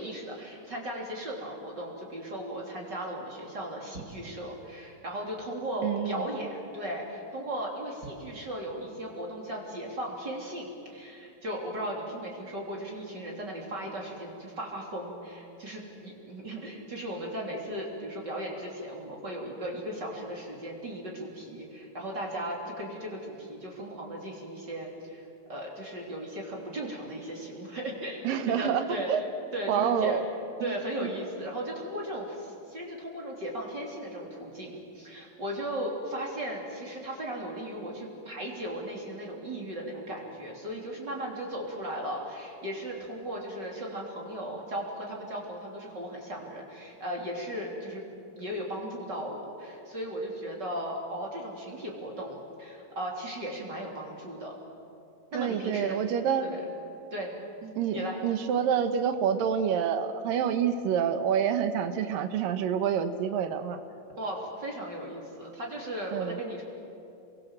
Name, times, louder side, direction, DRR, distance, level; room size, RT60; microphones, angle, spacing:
voice 1, 0.0-25.2 25.5-29.3 29.5-30.2 30.6-48.0 48.4-54.6 55.3-56.0 56.4-56.6 57.1-57.3 57.6-58.5 64.2-66.6, right 1 dB, 30° right, -2 dB, 3.8 m, -37 dB
voice 2, 5.8-6.3 28.2-29.2 29.7-30.2 30.6-30.7 31.0-31.1 55.3-56.5 57.8-63.8 66.1-66.4, right 8 dB, 80° right, 8 dB, 3.0 m, -27 dB
29.5 x 23.0 x 7.5 m, 2.7 s
omnidirectional pair, 3.9 m